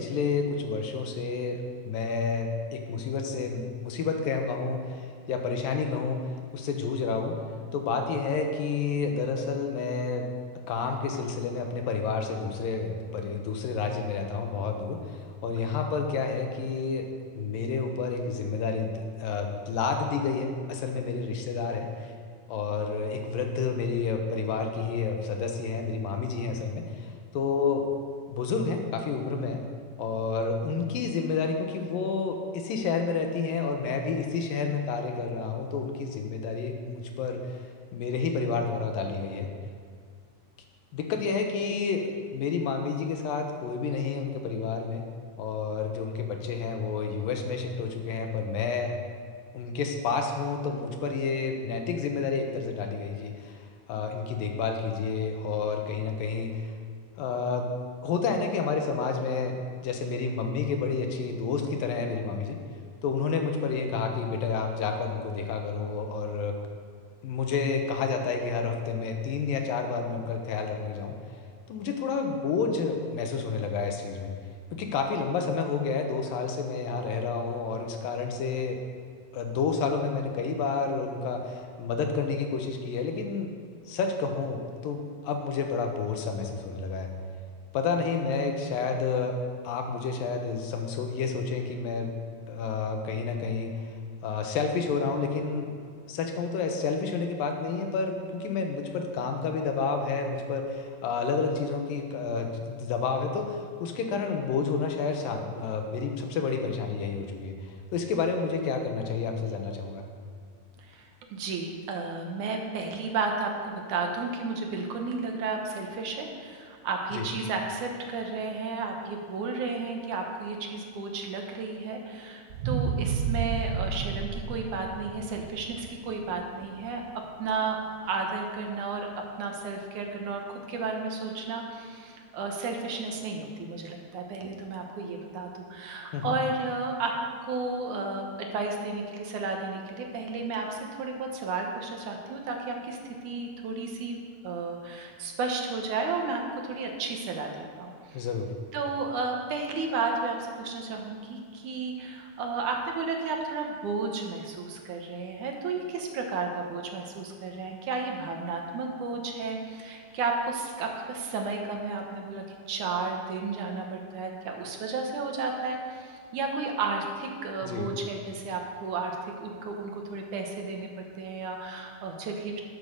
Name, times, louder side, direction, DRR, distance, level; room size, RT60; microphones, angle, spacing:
voice 1, 0.0-6.2 6.5-7.4 7.7-10.3 10.7-17.1 17.4-22.1 22.5-27.9 28.3-29.6 30.0-37.6 37.9-39.5 40.9-45.0 45.4-49.0 49.5-53.6 53.9-56.7 57.2-57.7 58.0-59.6 59.8-62.6 63.0-66.6 67.2-71.1 71.7-74.3 74.7-78.8 79.3-83.5 83.8-87.1 87.7-89.4 89.6-92.2 92.5-93.8 94.2-95.7 96.1-107.5 107.9-110.0 117.1-117.3 136.1-136.4 148.1-148.5 167.6-167.9, left 5 dB, 90° left, 4 dB, 2.9 m, -30 dB
voice 2, 110.8-144.2 144.4-148.3 148.7-172.6, right 4 dB, 70° right, 2 dB, 2.6 m, -33 dB
sound 1, 122.5-126.8 127.2-127.3, right 6 dB, 85° right, 1.5 m, -31 dB
12.0 x 8.1 x 6.7 m, 2.2 s
omnidirectional pair, 3.9 m